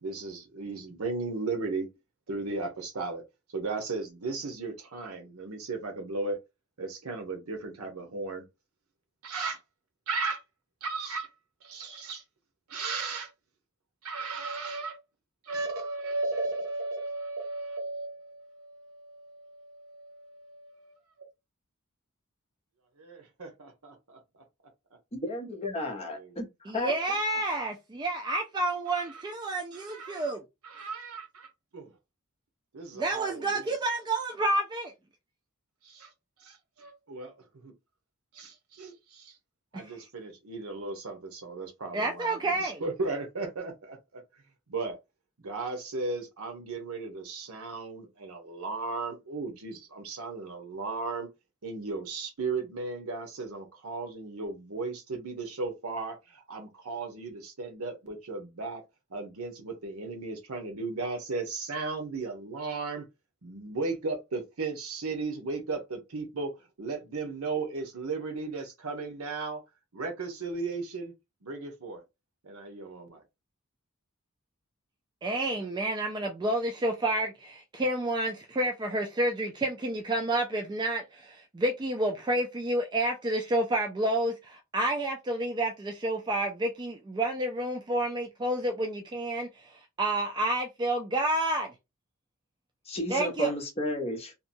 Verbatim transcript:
This is, he's bringing liberty through the apostolic. So God says, this is your time. Let me see if I can blow it. It's kind of a different type of horn. Yes, God. Yes, yeah. I found one too on YouTube. This is that was good. Keep on going, Prophet. Well, I just finished eating a little something, so that's probably that's okay. Right. But God says, I'm getting ready to sound an alarm. Oh, Jesus, I'm sounding an alarm in your spirit, man. God says, I'm causing your voice to be the shofar. I'm causing you to stand up with your back against what the enemy is trying to do. God says, sound the alarm. Wake up the fenced cities. Wake up the people. Let them know it's liberty that's coming now. Reconciliation, bring it forth. And I yield my mic. Amen. I'm going to blow the shofar. Kim wants prayer for her surgery. Kim, can you come up? If not, Vicky will pray for you after the shofar blows. I have to leave after the shofar. Vicky, run the room for me. Close it when you can. Uh, I feel God. She's Thank up you. on the stage.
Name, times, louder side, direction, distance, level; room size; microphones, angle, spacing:
voice 1, 0.0-1.9 2.3-3.2 3.5-6.4 6.8-8.4 9.2-9.6 10.1-10.4 10.8-11.3 11.6-12.2 12.7-13.3 14.0-15.0 15.4-21.3 23.0-24.2 25.9-26.4 28.9-29.2 29.7-30.2 30.6-31.9 32.7-33.6 35.8-36.1 36.4-37.7 38.3-39.3 39.7-44.2 44.7-45.0 45.4-51.3 51.6-58.8 59.1-63.1 63.4-69.6 69.9-71.1 71.4-72.0 72.4-73.2, right 3 dB, 85° right, 0.9 m, -36 dB
voice 2, 25.1-26.5 26.7-26.9 92.9-94.3, left 1 dB, 30° left, 0.7 m, -33 dB
voice 3, 26.7-30.4 32.9-34.9 39.7-39.8 41.9-42.8 75.2-91.7 93.1-93.5, right 1 dB, 20° right, 0.3 m, -29 dB
2.7 x 2.2 x 2.6 m
head